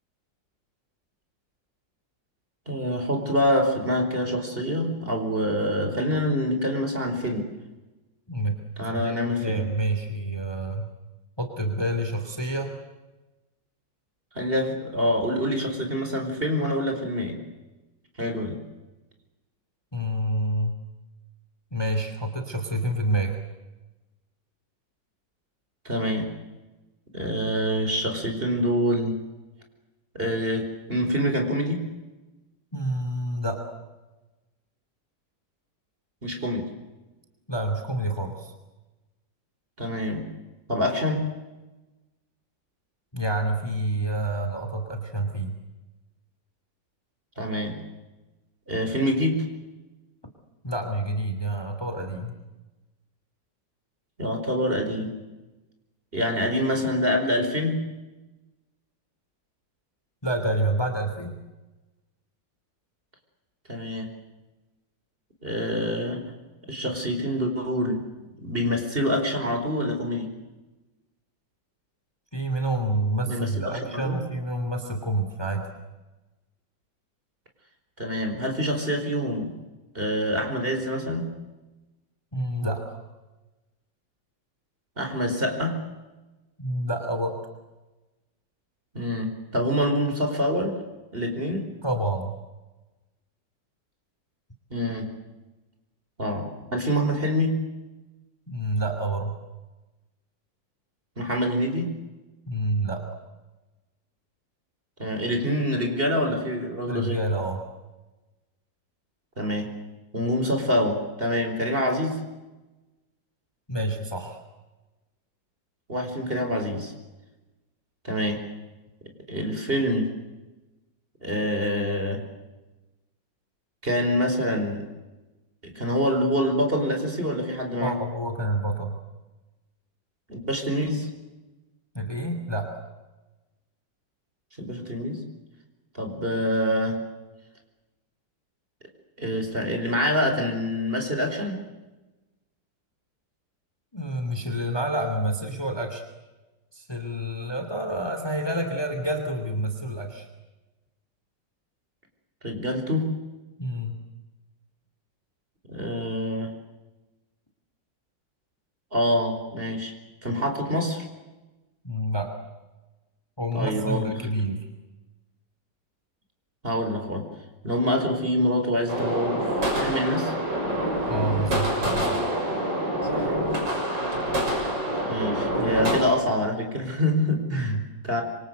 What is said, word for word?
آه، حط بقى في دماغك كده شخصية، أو آه، خلينا نتكلم مثلا عن فيلم. تعالى نعمل فيلم. تمام ماشي. آه، حط في بالي شخصية. خلينا في- اه قول قول لي شخصيتين مثلا في فيلم وأنا أقول لك فيلم إيه. حلو ده. مم، ماشي، حطيت شخصيتين في دماغي. تمام. آه، الشخصيتين دول، آه، الفيلم كان كوميدي؟ مم، لا. مش كوميدي. لا مش كوميدي خالص. تمام. طب أكشن؟ يعني في آه، لقطات أكشن فيه. تمام. آه، فيلم جديد؟ لا مش جديد، يعني يعتبر قديم. يعتبر قديم. يعني قديم مثلا ده قبل ألفين؟ لا تقريبا بعد ألفين. تمام. آه، الشخصيتين دول بيمثلوا أكشن على طول ولا كوميدي؟ في منهم ممثل بيمثلوا أكشن على أكشن طول. وفي منهم ممثل كوميدي عادي. تمام. هل في شخصية فيهم آه، أحمد عز مثلا؟ مم، لا. أحمد السقا؟ مم، لا برضه. مم. طب هما نجوم صف أول الاتنين؟ طبعا. مم. اه هل في محمد حلمي؟ مم، لا برضه. محمد هنيدي؟ مم، لا. تمام. الاتنين رجالة ولا في راجل وست؟ رجالة اه. تمام. ونجوم صف أول. تمام. كريم عبد العزيز؟ ماشي صح. واحد فيهم كريم عبد العزيز. تمام. الفيلم آه كان مثلا، كان هو اللي هو البطل الأساسي ولا في حد اه معاه؟ هو كان البطل. الباشا تلميذ؟ الايه؟ لا. مش الباشا تلميذ. طب آه آه، استنى. اللي معاه بقى كان ممثل أكشن؟ مم، مش اللي معاه، لا ما بيمثلش هو الاكشن. بس اللي ترى اسهلها لك اللي هي رجالته اللي بيمثلوا الاكشن. رجالته. مم. آه, آه ماشي، في محطة مصر؟ مم، لا. هو طيب هقول ممثل لك كبير. هقول لك هقول لك. اللي هم قتلوا فيه مراته وعزت أبوه في أحلام الناس. اه بالظبط كده. صح. ماشي، هي كده أصعب على فكرة. مم. تعال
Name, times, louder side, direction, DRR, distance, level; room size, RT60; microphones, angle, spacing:
voice 1, 2.7-7.5 8.8-9.7 14.3-17.4 18.2-18.6 25.8-26.3 27.1-29.2 30.1-31.8 36.2-36.7 39.8-40.2 40.7-41.2 47.4-47.7 48.7-49.4 54.2-55.2 56.1-57.8 63.7-64.1 65.4-66.3 66.7-68.1 68.4-70.3 73.3-74.2 78.0-79.5 79.9-81.3 85.0-85.8 88.9-90.8 91.1-91.7 94.7-95.1 96.2-97.6 101.2-101.9 105.0-107.2 109.4-109.7 110.1-112.2 115.9-116.9 118.0-118.4 119.3-120.1 121.2-122.2 123.8-124.8 125.6-128.0 130.3-131.1 134.6-135.2 135.9-137.0 139.2-141.6 152.4-153.1 155.7-156.5 158.9-159.9 160.2-161.0 163.5-164.1 166.6-167.2 167.6-169.5 169.8-170.3 173.1-173.3 175.1-177.7 178.1-178.2, equal, 30° right, 4 dB, 5.0 m, -26 dB
voice 2, 8.3-10.9 11.4-12.7 19.9-20.8 21.7-23.4 32.7-33.6 37.5-38.5 43.1-45.6 50.6-52.3 60.2-61.3 72.3-75.7 82.3-83.0 86.6-87.4 91.8-92.4 98.5-99.4 102.5-103.1 106.9-107.6 113.7-114.4 127.7-129.0 131.9-132.7 143.9-146.0 146.7-150.3 153.6-154.0 161.8-162.4 163.4-164.7 171.1-172.3 177.5-177.9, right 1 dB, 15° left, 6 dB, 2.7 m, -28 dB
sound 1, 168.9-176.0, right 1 dB, 75° right, 7.2 m, -26 dB
27.0 x 24.5 x 8.0 m, 1.1 s
omnidirectional pair, 2.0 m